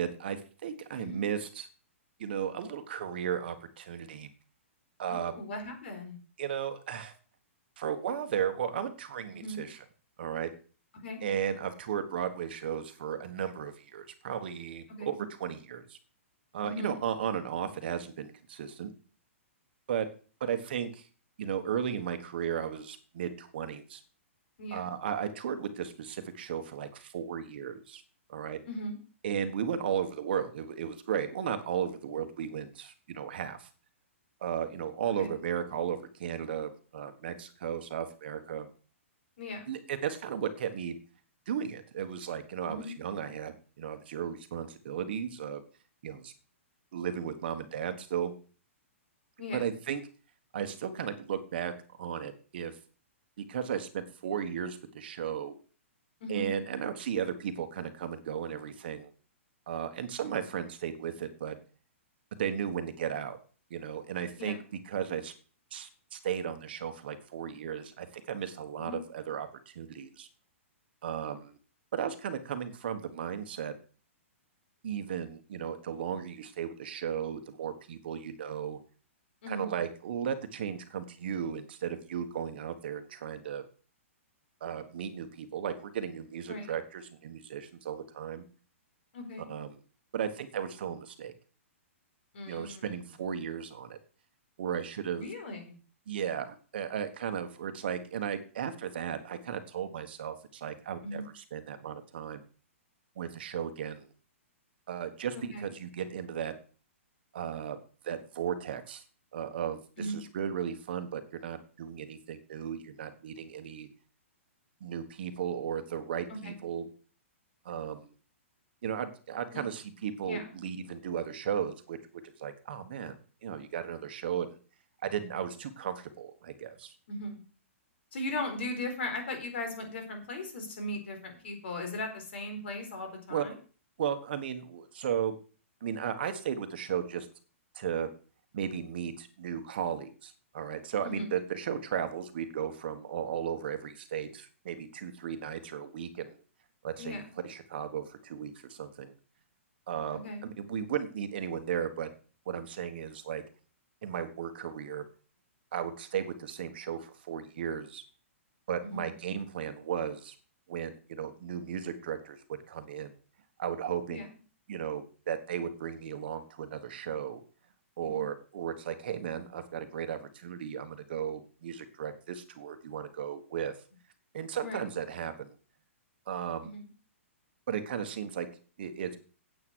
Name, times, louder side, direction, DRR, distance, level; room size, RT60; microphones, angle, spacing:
voice 1, 0.0-1.7 2.2-4.3 5.0-5.3 6.4-7.1 7.8-9.8 10.2-10.5 11.2-16.0 16.5-18.9 19.9-20.1 20.4-21.1 21.4-24.0 24.7-28.0 28.3-28.6 29.2-33.7 34.4-38.7 39.7-41.0 41.5-45.6 46.0-46.3 46.9-48.3 49.5-50.0 50.5-51.7 52.0-52.7 53.4-55.5 56.3-59.1 59.7-61.6 62.4-63.4 63.7-64.6 64.9-65.3 65.7-70.3 71.0-71.5 71.9-73.7 74.8-78.8 79.5-83.6 84.6-88.4 89.5-89.7 90.1-91.3 92.5-94.0 94.6-95.3 96.1-102.4 103.2-104.1 104.9-106.5 107.3-107.8 108.0-109.0 109.3-113.9 114.8-116.9 117.6-118.1 118.8-122.0 122.2-123.1 123.4-124.5 125.0-126.9 133.3-133.4 134.0-135.3 135.8-137.3 137.7-138.1 138.5-146.4 146.8-149.1 149.9-150.2 150.6-152.1 152.5-153.4 154.0-155.0 155.7-158.0 158.7-160.3 160.7-163.1 163.6-164.3 164.7-167.4 168.0-173.7 174.3-175.5 176.3-176.7 177.7-178.5 178.8-179.2, right 8 dB, 45° right, 8 dB, 1.4 m, -35 dB
voice 2, 5.1-6.2 9.3-9.6 11.0-11.2 14.9-15.1 16.6-16.9 24.6-24.8 28.7-29.0 35.2-35.3 39.4-39.7 42.7-42.9 49.4-49.6 56.2-56.5 64.4-64.6 68.8-69.0 79.4-79.7 86.5-86.7 89.1-89.5 92.3-92.9 95.2-95.8 101.0-101.3 105.3-105.7 110.0-110.2 116.4-116.6 120.3-120.5 127.1-127.4 128.1-133.5 141.0-141.4 147.0-147.3 150.1-150.5 158.8-159.1 164.1-164.3 168.0-168.3 174.6-174.8 176.6-176.9, left 1 dB, 55° left, 5 dB, 4.3 m, -38 dB
8.8 x 8.6 x 6.4 m, 0.37 s
hypercardioid pair, 175°, 7 cm